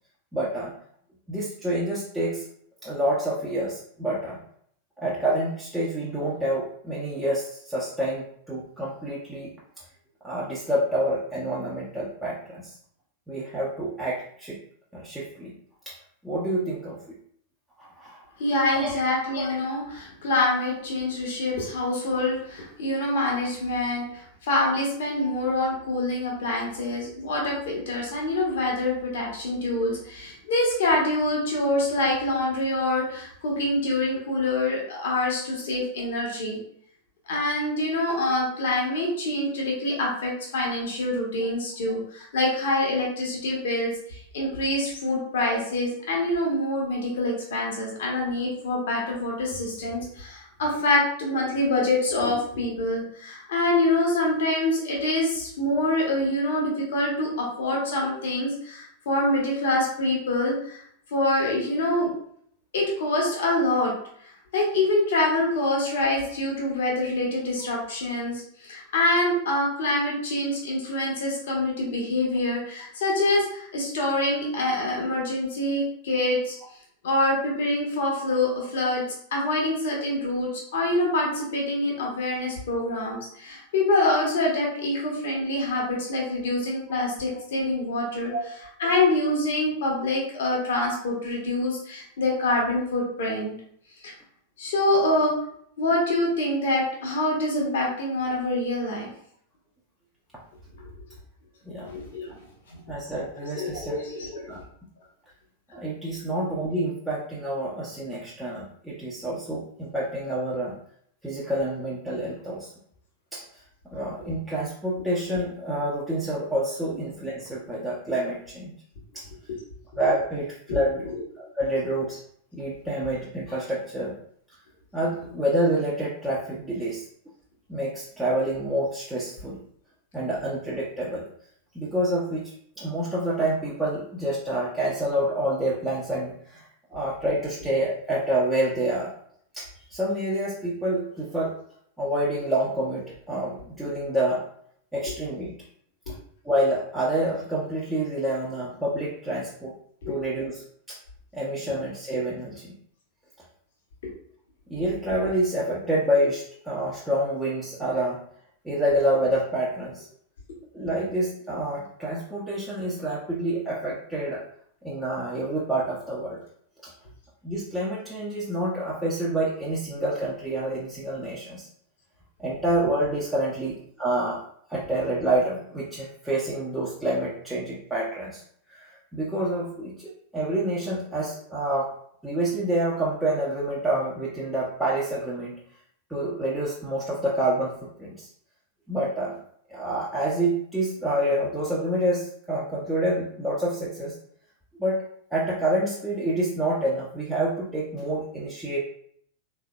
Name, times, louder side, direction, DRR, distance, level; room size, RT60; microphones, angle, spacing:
voice 1, 0.3-0.7 1.3-2.5 2.8-4.4 5.0-9.5 10.2-12.7 13.3-14.6 14.9-15.5 15.9-16.0 16.2-17.0 17.8-18.3 18.7-18.9 86.9-87.0 88.3-88.4 101.6-101.9 102.9-104.0 104.5-104.6 105.7-110.7 111.2-112.7 113.3-113.6 113.9-118.7 119.1-119.2 120.0-121.0 121.4-122.2 122.5-124.2 124.9-127.1 127.7-129.6 130.1-131.3 131.7-139.1 139.5-141.5 142.0-144.4 144.9-145.5 146.1-146.2 146.4-149.7 150.1-151.0 151.3-152.7 154.7-158.2 158.6-160.1 160.7-164.4 164.8-166.4 166.8-166.9 167.4-171.7 172.4-174.4 174.7-178.4 178.7-181.9 182.2-185.5 186.1-188.3 188.9-189.4 189.7-194.2 194.8-195.0 195.3-198.8, right 1 dB, 5° right, -7 dB, 0.8 m, -27 dB
voice 2, 18.4-36.6 37.3-60.8 61.1-62.1 62.7-63.9 64.5-76.6 77.0-79.0 79.3-88.3 88.8-93.5 94.0-94.1 94.6-95.3 95.8-99.1 101.9-102.3 103.4-104.6 120.7-120.8 150.0-150.1, left 2 dB, 60° left, -2 dB, 1.3 m, -25 dB
3.7 x 3.3 x 2.4 m, 0.65 s
figure-of-eight pair, 90°, 0 cm